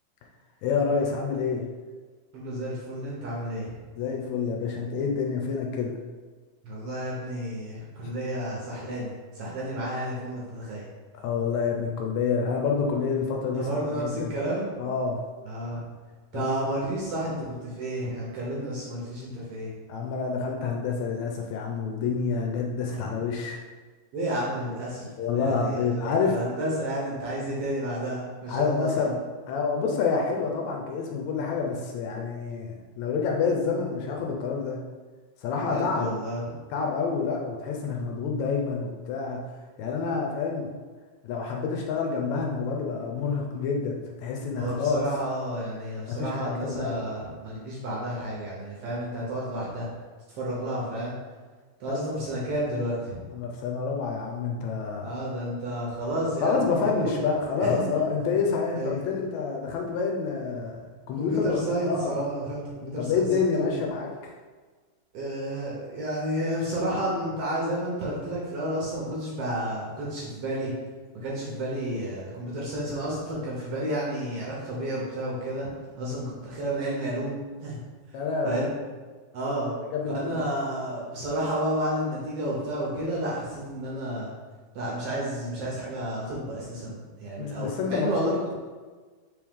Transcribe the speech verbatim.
ايه يا ريس عامل ايه؟ كله زي الفل، انت عامل ايه؟ زي الفل يا باشا. انت ايه الدنيا فينك كده؟ والله يا ابني الكلية سحلاني سحلاني معايا يعني فوق ما تتخيل. اه والله يا ابني الكلية، انا برضو الكلية الفترة دي انت صعبة برضه نفس جدا. الكلام؟ اه. اه. انت ما قلتليش صح، انت كنت في ايه؟ احنا اتكلمنا بس ما قلتليش انت في ايه؟ يا عم انا دخلت هندسة للأسف يا عم، والدنيا جت دست على وش. ليه يا عم للأسف؟ والله ليه ليه العظيم ده عارف. هندسة، يعني انت عايز ايه تاني بعدها؟ ما شاء عارف الله. مثلا. اه بص هي حلوة طبعا كاسم وكل حاجة، بس يعني لو رجع بيا الزمن مش هاخد القرار ده. صراحة بجد تعب. والله. تعب قوي، لا وتحس انك مضغوط دايما وبتاع. يعني انا فاهم. لو حبيت اشتغل جنبها الموضوع بيبقى مرهق جدا، تحس انك هو بصراحة خلاص اه يعني مفيش بصراحة حاجة هندسة تعملها. ما تجيش بعدها حاجة، يعني فاهم، انت هتقعد لوحدها تتفرج لها، فاهم؟ انت اصلا في سنة كام دلوقتي؟ انا في سنة رابعة يا عم انت. اه ده انت خلاص خلاص يعني. بفنش بقى خلاص. اه انت ايه صحيح، انت قلت لي انت دخلت باين آه، كمبيوتر. كمبيوتر ساينس، اه. اه دخلت كمبيوتر طب ايه ساينس الدنيا ماشية اتنين. معاك؟ آه يعني بصراحة انت عايز زي ما انت قلت لك في الأول، أصلا ما كنتش بقى ما كنتش في بالي ما كانش في بالي آه، كمبيوتر ساينس. أنا أصلا كان في بالي يعني علاج طبيعي وبتاع وكده. أصلا كنت داخل علمي علوم. يا لهوي. فاهم؟ اه. ده جامد موت. فأنا بصراحة بقى بعد النتيجة وبتاع وكده، لا حسيت إن أنا لا، مش عايز مش عايز حاجة طب أساسا يعني من بس الأول، بس انت مع إني والله. مبسوط؟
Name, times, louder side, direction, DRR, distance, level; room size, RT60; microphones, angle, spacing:
voice 1, 0.6-1.7 4.0-5.9 11.1-14.3 14.8-15.2 16.3-16.5 19.9-23.6 25.2-26.4 28.5-29.1 29.5-34.8 35.4-36.1 36.7-39.4 39.8-40.7 41.2-45.0 46.1-47.0 51.9-52.0 53.3-55.1 56.4-60.8 61.1-62.1 63.0-64.1 76.0-76.2 78.1-78.7 79.9-80.5 87.4-88.6, left 5 dB, 80° left, 1 dB, 1.8 m, -28 dB
voice 2, 2.3-3.7 6.6-10.9 13.5-14.7 15.5-15.8 16.3-19.7 24.1-29.1 35.6-36.4 44.5-49.9 50.4-51.2 51.8-53.2 55.0-57.2 57.6-57.9 58.7-59.0 61.2-63.3 63.6-63.7 65.1-70.7 71.2-75.7 76.0-77.8 78.4-78.7 79.3-79.7 80.1-84.3 84.7-88.6, right 1 dB, 70° right, -4 dB, 1.6 m, -31 dB
4.8 x 3.1 x 3.5 m, 1.4 s
omnidirectional pair, 3.4 m